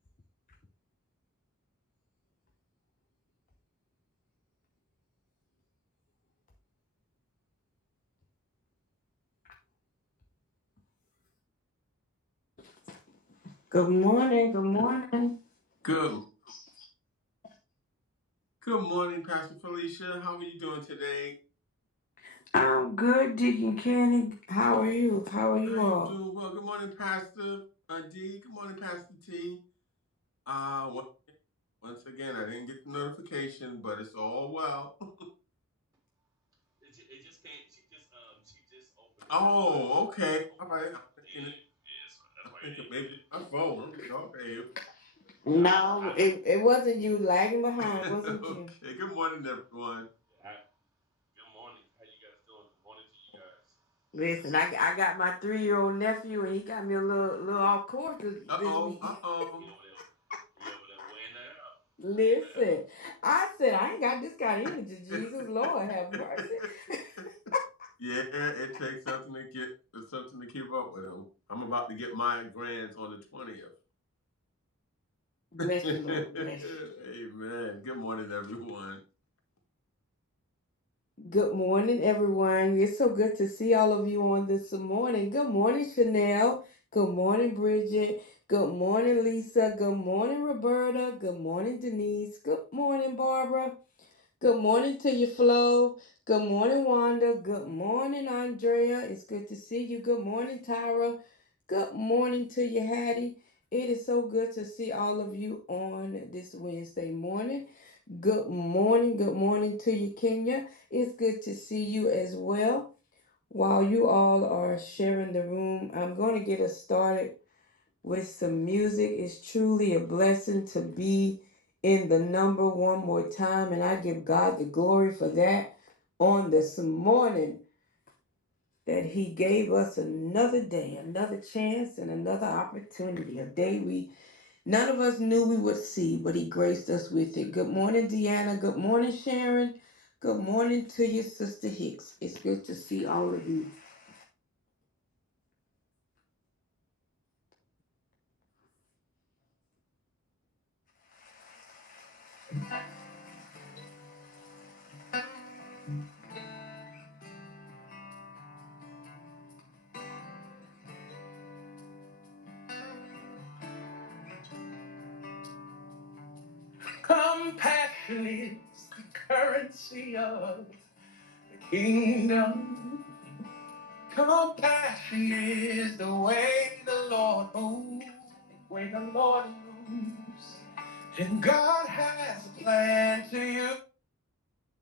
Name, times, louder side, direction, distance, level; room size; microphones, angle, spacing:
voice 1, 13.7-15.4 22.2-26.1 43.3-43.4 44.8-45.1 45.5-48.7 54.1-58.9 60.0-60.1 60.3-60.7 61.0-61.1 62.0-67.0 67.5-67.6 75.6-76.6 81.2-86.6 86.9-93.7 94.4-101.2 101.7-103.3 103.7-112.9 113.5-117.3 118.0-121.4 121.8-125.7 126.2-127.6 128.9-139.9 140.2-144.2 151.2-159.6 159.9-183.7, left 3 dB, 40° left, 0.9 m, -28 dB
voice 2, 15.8-16.2 18.6-21.3 25.7-27.6 27.9-29.6 30.5-31.0 31.8-34.9 39.3-40.4 40.7-41.0 41.3-41.5 42.6-44.6 47.8-48.5 48.8-50.1 58.5-59.7 65.1-65.3 66.4-66.7 68.0-69.7 69.9-71.2 71.5-73.7 75.6-79.0, left 2 dB, 85° left, 2.4 m, -34 dB
voice 3, 36.8-39.3 39.6-39.8 41.3-43.2 45.5-46.2 49.2-49.3 50.4-50.6 51.4-53.6 54.2-54.3 59.6-60.1 60.6-61.7 62.1-62.6, right 2 dB, 15° right, 3.7 m, -49 dB
8.7 x 7.2 x 3.2 m
head